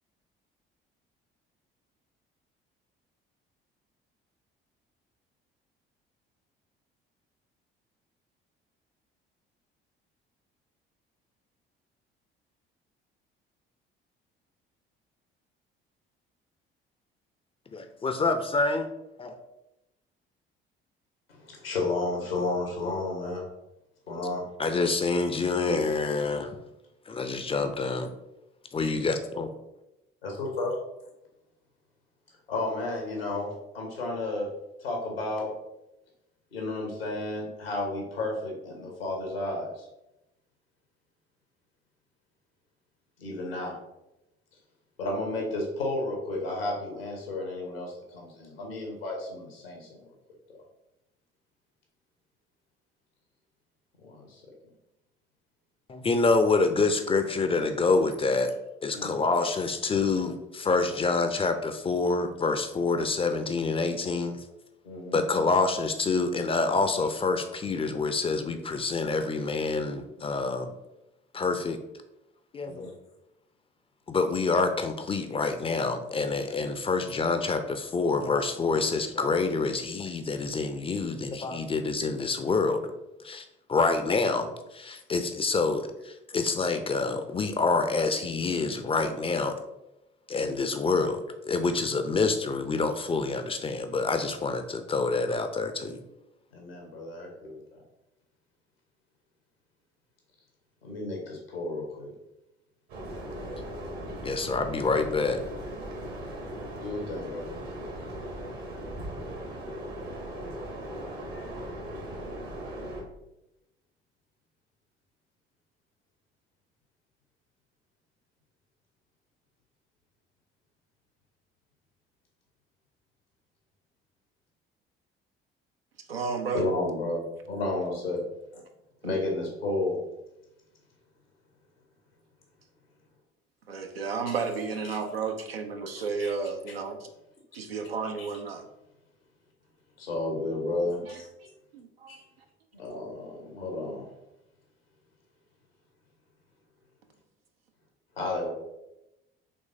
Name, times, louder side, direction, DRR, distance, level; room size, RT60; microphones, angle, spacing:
voice 1, 17.7-18.9 19.2-19.4 24.6-26.6 27.1-28.1 28.7-29.5 55.9-58.5 58.8-64.4 65.1-70.7 71.3-71.8 72.5-73.0 74.1-82.9 83.2-89.6 90.3-96.0 104.2-105.4, left 3 dB, 20° left, 8 dB, 0.4 m, -27 dB
voice 2, 21.3-23.4 24.1-24.4 30.2-30.8 32.5-34.5 34.8-35.5 36.5-39.9 43.2-43.8 45.0-50.0 50.5-50.6 54.0-54.4 58.9-59.2 64.8-65.2 72.6-72.9 96.5-97.8 100.8-102.1 106.8-107.5 126.5-128.2 128.5-128.6 129.0-130.0 134.3-134.4 135.9-136.3 138.2-138.3 140.0-141.3 142.1-142.2 142.7-144.1 148.2-148.5, left 2 dB, 80° left, 0 dB, 1.1 m, -32 dB
sound 1, 102.9-113.0, right 1 dB, 65° right, 1.1 m, -38 dB
voice 3, 126.1-126.6 133.7-137.1 137.5-138.6 141.0-141.1 141.7-142.2, right 5 dB, 85° right, 4 dB, 0.5 m, -32 dB
5.2 x 3.2 x 2.6 m, 0.90 s
figure-of-eight pair, 50°, 29 cm